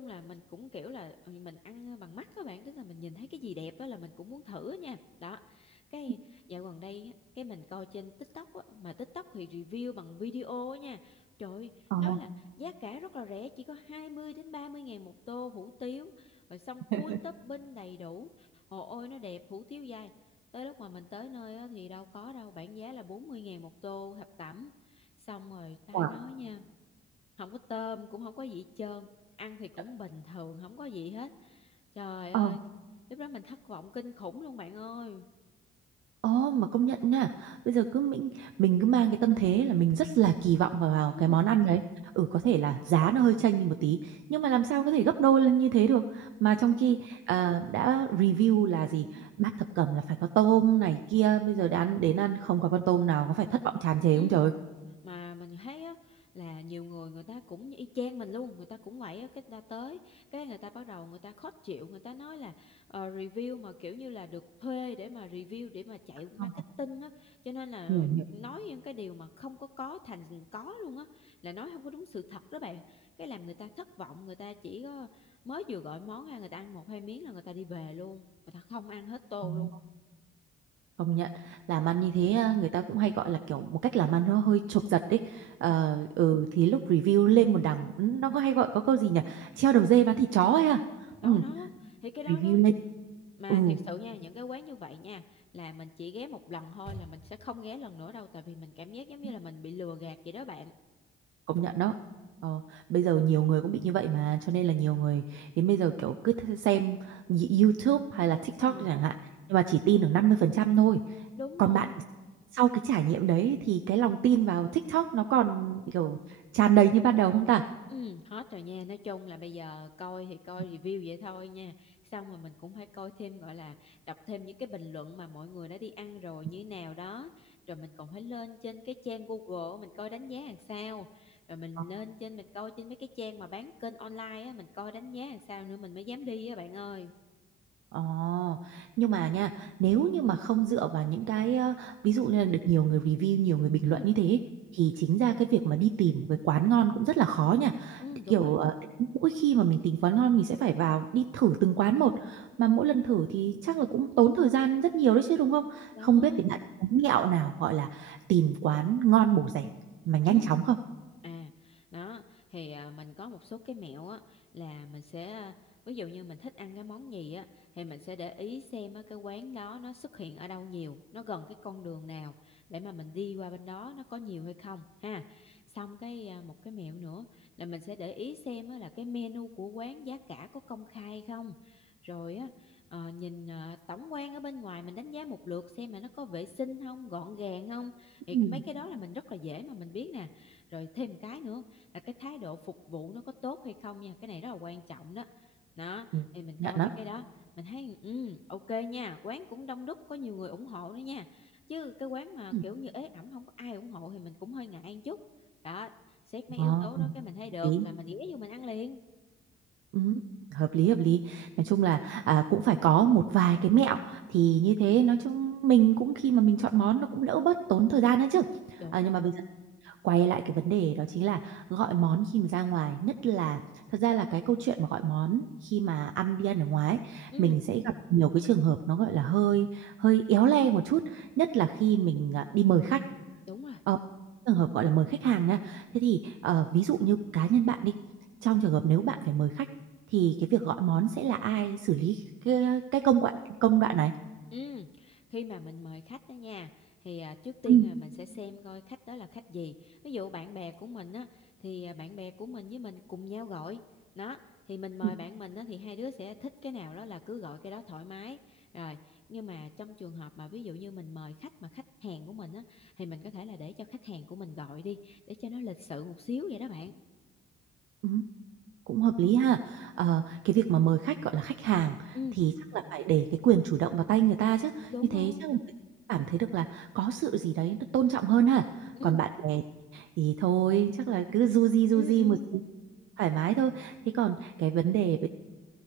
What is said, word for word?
là mình cũng kiểu là mình ăn bằng mắt các bạn, tức là mình nhìn thấy cái gì đẹp đó là mình cũng muốn thử nha. Đó, cái dạo gần đây cái mình coi trên TikTok á, mà TikTok thì review bằng video á nha. Trời ơi, Ờ. nói là giá cả rất là rẻ, chỉ có hai mươi đến ba mươi ngàn một tô hủ tiếu, rồi xong full topping đầy đủ. Ồ ôi nó đẹp, hủ tiếu dai. Tới lúc mà mình tới nơi á, thì đâu có đâu, bản giá là bốn mươi ngàn một tô thập cẩm. Xong rồi ta Wow. nói nha, không có tôm cũng không có gì hết trơn, ăn thì cũng bình thường, không có gì hết. Trời Ờ. ơi, lúc đó mình thất vọng kinh khủng luôn bạn ơi. Ồ, mà công nhận nha. Bây giờ cứ mình mình cứ mang cái tâm thế là mình rất là kỳ vọng vào vào cái món ăn đấy. Ừ, có thể là giá nó hơi chênh đi một tí, nhưng mà làm sao có thể gấp đôi lên như thế được. Mà trong khi, ờ, đã review là gì? Bát thập cẩm là phải có tôm này kia, bây giờ đến đến ăn không có con tôm nào có phải thất vọng tràn trề không Ừm, trời? mà mình thấy á, là nhiều người người ta cũng y chang mình luôn, người ta cũng vậy á, cái người ta tới, cái người ta bắt đầu người ta khó chịu, người ta nói là ờ, review mà kiểu như là được thuê để mà review để mà chạy Ờ. marketing á, cho nên Hiểu, là hiểu. nói những cái điều mà không có có thành có luôn á, là nói không có đúng sự thật đó bạn, cái làm người ta thất vọng, người ta chỉ có mới vừa gọi món ra, người ta ăn một hai miếng là người ta đi về luôn, người ta không ăn hết Ờ. tô luôn. Công nhận, làm ăn như thế á, người ta cũng hay gọi là, kiểu, một cách làm ăn nó hơi chộp giật ấy. Ờ, ừ, thì lúc review lên một đằng, nó có hay gọi có câu gì nhỉ? "Treo đầu dê bán thịt chó" ấy ha? Đó Ừm, đó, thì cái đó đó. review lên ừ, Mà thiệt sự nha, những cái quán như vậy nha, là mình chỉ ghé một lần thôi là mình sẽ không ghé lần nữa đâu, tại vì mình cảm giác giống như là mình bị lừa gạt vậy đó bạn. công nhận đó. Ờ, bây giờ nhiều người cũng bị như vậy mà, cho nên là nhiều người đến bây giờ, kiểu, cứ th xem y YouTube hay là TikTok Ừm, chẳng hạn, nhưng mà chỉ tin được năm mươi phần trăm thôi. đúng Còn rồi. bạn sau cái trải nghiệm đấy thì cái lòng tin vào TikTok nó còn, kiểu, tràn đầy như ban đầu không ta? Ừm, hết rồi nha, nói chung là bây giờ coi thì coi review vậy thôi nha, xong rồi mình cũng phải coi thêm, gọi là, đọc thêm những cái bình luận mà mọi người đã đi ăn rồi như thế nào đó, rồi mình còn phải lên trên cái trang Google mình coi đánh giá làm sao, rồi mình lên trên mình coi trên mấy cái trang mà bán kênh online á, mình coi đánh giá làm sao nữa mình mới dám đi á bạn ơi. Ồ, nhưng mà nha, nếu như mà không dựa vào những cái, ơ, ví dụ như là được nhiều người review, nhiều người bình luận như thế, thì chính ra cái việc mà đi tìm một cái quán ngon cũng rất là khó nha. Ừm, đúng Kiểu, rồi. ờ, mỗi khi mà mình tìm quán ngon mình sẽ phải vào đi thử từng quán một, mà mỗi lần thử thì chắc là cũng tốn thời gian rất nhiều đấy chứ, đúng không? Không biết thì Đó. bạn có mẹo nào, gọi là, tìm quán ngon bổ rẻ mà nhanh chóng Ừm. không? À, đó, thì, à, mình có một số cái mẹo á, là mình sẽ, a ví dụ như mình thích ăn cái món gì á, thì mình sẽ để ý xem á cái quán đó nó xuất hiện ở đâu nhiều, nó gần cái con đường nào để mà mình đi qua bên đó nó có nhiều hay không ha. Xong cái, a, một cái mẹo nữa là mình sẽ để ý xem á là cái menu của quán giá cả có công khai không. Rồi á, ờ, nhìn, ờ, tổng quan ở bên ngoài mình đánh giá một lượt xem là nó có vệ sinh không, gọn gàng không, thì mấy Ừm. cái đó là mình rất là dễ mà mình biết nè. Rồi thêm một cái nữa là cái thái độ phục vụ nó có tốt hay không nha, cái này rất là quan trọng đó. Đó, Ừm, thì mình nhận coi đó. mấy cái đó, mình thấy, ừm, ô nha, quán cũng đông đúc, có nhiều người ủng hộ nữa nha. Chứ cái quán mà, Ừm. kiểu như, ế ẩm không có ai ủng hộ thì mình cũng hơi ngại một chút. Đó, xét mấy yếu tố Ờ, đó cái mình thấy được lý. là mình ghé vô mình ăn liền. Ừm, hợp lý, hợp lý. Nói chung là, à, cũng phải có một vài cái mẹo, thì như thế nói chung mình cũng khi mà mình chọn món nó cũng đỡ bớt tốn thời gian ấy chứ. À, Đúng nhưng mà bây giờ rồi. quay lại cái vấn đề đó chính là gọi món khi mà ra ngoài, nhất là thật ra là cái câu chuyện mà gọi món khi mà ăn đi ăn ở ngoài ấy, Ừm, mình sẽ gặp nhiều cái trường hợp nó, gọi là, hơi hơi éo le một chút, nhất là khi mình, à, đi mời khách. đúng rồi. Ờ, trường hợp, gọi là, mời khách hàng nha. Thế thì, ờ, ví dụ như cá nhân bạn đi, trong trường hợp nếu bạn phải mời khách thì cái việc gọi món sẽ là ai xử lý cái cái công đoạn công đoạn này? Ừm, khi mà mình mời khách đó nha, thì, à, trước tiên là mình Ừm. sẽ xem coi khách đó là khách gì. Ví dụ bạn bè của mình á, thì, à, bạn bè của mình với mình cùng nhau gọi, đó, thì mình mời Ừm. bạn mình á, thì hai đứa sẽ thích cái nào đó là cứ gọi cái đó thoải mái. Rồi, nhưng mà trong trường hợp mà ví dụ như mình mời khách mà khách hàng của mình á, thì mình có thể là để cho khách hàng của mình gọi đi, để cho nó lịch sự một xíu vậy đó bạn. Ừm, cũng hợp lý ha. Ờ, cái việc mà mời khách, gọi là, khách hàng Ừm, thì chắc là phải để cái quyền chủ động vào tay người ta chứ, như đúng thế chắc là rồi. người cảm thấy được là có sự gì đấy nó tôn trọng hơn ha. Còn Ừm, bạn bè thì thôi, chắc là cứ du di, du ừm, di một ừm. tí, thoải mái thôi. Thế còn cái vấn đề về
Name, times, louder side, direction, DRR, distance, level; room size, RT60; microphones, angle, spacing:
voice 1, 0.0-11.7 12.0-12.3 12.6-20.1 20.5-26.6 27.4-29.1 29.4-32.6 33.1-35.3 41.1-41.4 46.9-47.0 54.2-54.4 55.0-66.5 66.8-78.3 78.5-79.8 85.7-85.8 90.8-90.9 91.2-92.6 93.4-100.7 108.6-108.9 111.4-111.9 117.9-137.1 143.9-144.1 148.0-148.5 156.0-156.4 160.2-160.6 161.2-191.9 192.2-197.2 197.6-205.2 205.6-205.9 206.3-209.0 216.4-216.5 218.8-219.3 227.3-227.6 233.5-233.8 244.5-253.8 254.2-254.4 254.7-266.9 272.1-272.4 274.9-275.5 279.0-279.3 281.9-282.5, left 5 dB, 30° left, 11 dB, 0.4 m, -42 dB
voice 2, 36.2-41.8 42.2-54.5 66.4-66.5 67.9-68.2 79.4-79.7 81.0-90.8 91.2-91.4 92.3-92.7 93.5-93.8 101.5-101.9 102.4-109.1 109.5-111.3 111.6-111.9 112.5-117.6 137.9-144.4 144.7-148.0 148.3-148.7 149.0-159.7 160.1-160.8 188.3-188.6 196.1-196.2 196.6-196.9 202.5-202.6 206.6-207.1 207.6-207.8 209.9-210.2 210.5-219.3 219.8-223.6 223.9-227.8 228.1-233.0 233.9-234.0 234.5-237.9 238.4-239.7 240.1-243.3 243.6-244.1 247.7-247.9 255.0-255.1 268.0-268.2 268.9-272.5 272.9-275.6 276.1-279.6 279.9-282.6 283.2-285.3, right 11 dB, 75° right, 8 dB, 0.4 m, -26 dB
sound 1, 91.0-92.1 92.4-97.5, right 2 dB, 45° right, 1.7 m, -52 dB
15.5 x 13.5 x 3.3 m, 1.3 s
cardioid pair, 90°, 20 cm